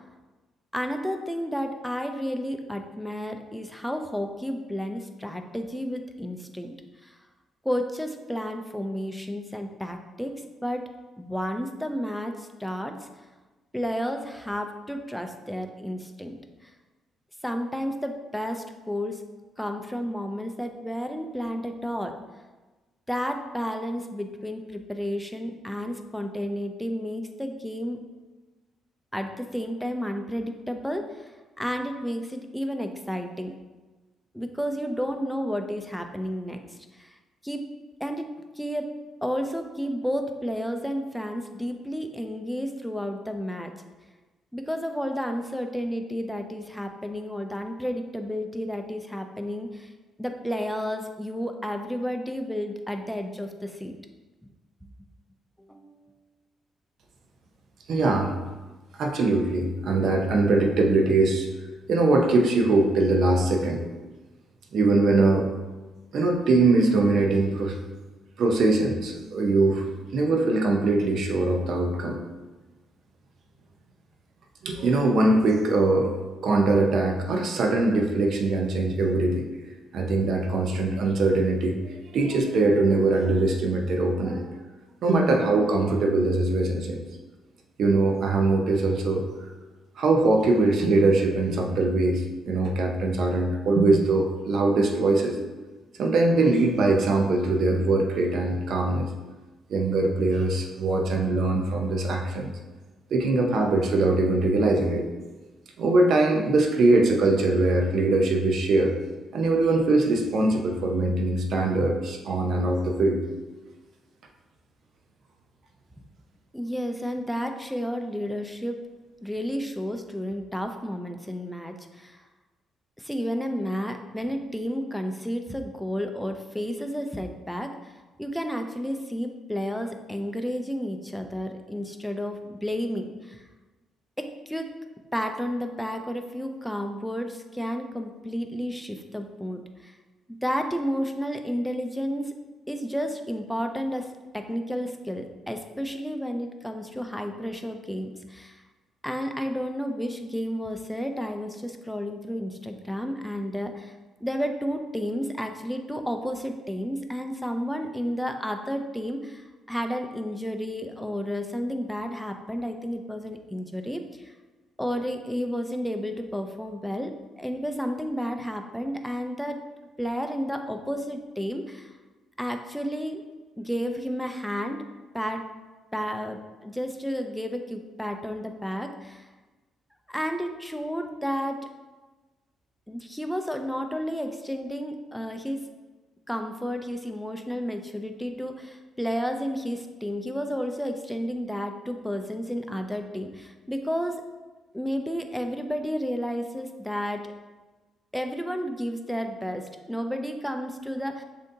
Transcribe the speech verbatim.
Another thing that I really admire is how hockey blends strategy with instinct. Coaches plan formations and tactics, but once the match starts, players have to trust their instinct. Sometimes the best goals come from moments that weren't planned at all. That balance between preparation and spontaneity makes the game at the same time unpredictable, and it makes it even exciting because you don't know what is happening next. Keep and it keep, also keep both players and fans deeply engaged throughout the match because of all the uncertainty that is happening, all the unpredictability that is happening. The players, you, everybody will at the edge of the seat. Yeah, absolutely. And that unpredictability is, you know, what keeps you hooked till the last second. Even when a, you know, team is dominating pro- processions, you never feel completely sure of the outcome. You know, one quick uh, counter attack or a sudden deflection can change everything. I think that constant uncertainty teaches player to never underestimate their opponent, no matter how comfortable the situation seems. You know, I have noticed also how hockey builds leadership in subtle ways. You know, captains aren't always the loudest voices. Sometimes they lead by example through their work rate and calmness. Younger players watch and learn from these actions, picking up habits without even realizing it. Over time, this creates a culture where leadership is shared and everyone feels responsible for maintaining standards on and off the field. Yes, and that shared leadership really shows during tough moments in match. See, when a ma- when a team concedes a goal or faces a setback, you can actually see players encouraging each other instead of blaming. A quick pat on the back or a few calm words can completely shift the mood. That emotional intelligence is just important as technical skill, especially when it comes to high pressure games. And I don't know which game was it. I was just scrolling through Instagram, and uh, there were two teams, actually two opposite teams, and someone in the other team had an injury or uh, something bad happened. I think it was an injury, or he he wasn't able to perform well. Anyway, something bad happened, and the player in the opposite team actually gave him a hand pat, pat just uh, gave a quick pat on the back, and it showed that he was not only extending uh, his comfort, his emotional maturity to players in his team, he was also extending that to persons in other team, because maybe everybody realizes that everyone gives their best, nobody comes to the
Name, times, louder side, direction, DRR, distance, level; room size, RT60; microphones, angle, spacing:
voice 1, 0.7-6.7 7.0-7.1 7.6-10.9 11.2-13.0 13.7-16.4 16.6-16.7 17.4-19.2 19.6-22.2 23.1-28.0 29.1-31.3 31.6-33.5 34.3-36.6 37.0-37.2 37.4-37.7 38.0-38.3 38.6-38.9 39.2-43.7 44.5-49.9 50.2-54.0 54.8-54.9 55.6-56.1 116.5-118.8 119.2-122.2 123.0-127.9 128.2-133.4 134.2-134.7 135.1-140.0 140.4-142.3 142.7-148.6 149.0-153.9 154.2-164.3 164.8-167.1 167.4-169.6 170.0-171.9 172.4-173.2 173.6-174.8 175.1-175.5 175.9-179.3 180.1-181.6 182.9-185.6 186.3-194.2 194.7-197.2 198.1-201.2, equal, ahead, 5 dB, 0.5 m, -31 dB
voice 2, 57.9-58.3 59.0-61.5 61.9-63.8 64.7-65.5 66.1-67.7 68.4-69.9 70.1-72.2 74.6-76.1 76.4-79.5 79.9-84.4 85.0-87.0 87.8-89.2 90.0-95.4 96.0-99.1 99.7-102.5 103.1-105.1 105.8-108.9 109.3-113.2, right 2 dB, 65° right, 2 dB, 0.7 m, -22 dB
7.0 x 2.8 x 2.7 m, 1.2 s
cardioid pair, 90°, 0 cm